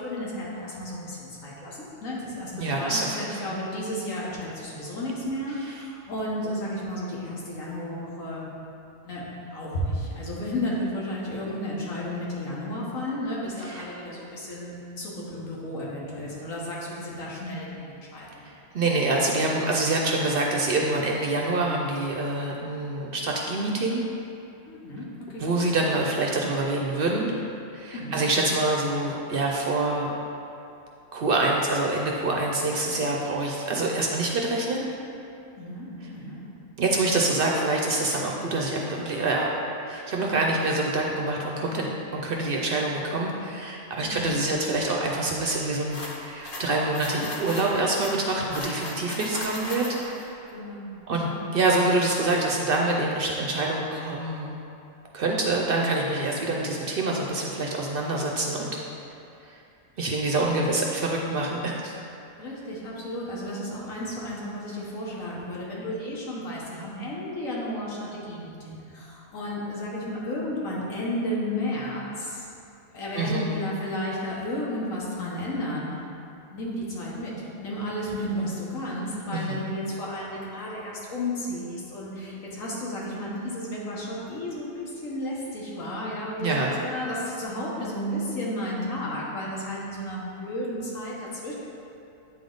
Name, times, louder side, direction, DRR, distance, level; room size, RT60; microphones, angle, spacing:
voice 1, 0.0-8.5 9.0-18.5 24.6-25.6 27.9-28.2 35.6-36.4 44.0-44.7 49.2-49.7 50.5-51.4 62.4-72.5 72.9-75.9 76.5-91.5, left 1 dB, 90° left, -5 dB, 1.6 m, -33 dB
voice 2, 2.6-3.6 13.7-13.9 18.4-24.0 25.4-27.3 27.7-30.2 31.1-34.9 36.8-39.5 39.9-49.8 50.2-50.3 51.1-54.6 55.1-58.8 59.4-59.6 60.0-61.9 73.1-73.5 79.3-79.6 86.4-86.7, right 2 dB, 60° right, -1 dB, 0.6 m, -26 dB
sound 1, 45.9-50.2, left 1 dB, 45° left, 1.0 m, -37 dB
8.5 x 3.5 x 3.9 m, 2.7 s
omnidirectional pair, 1.3 m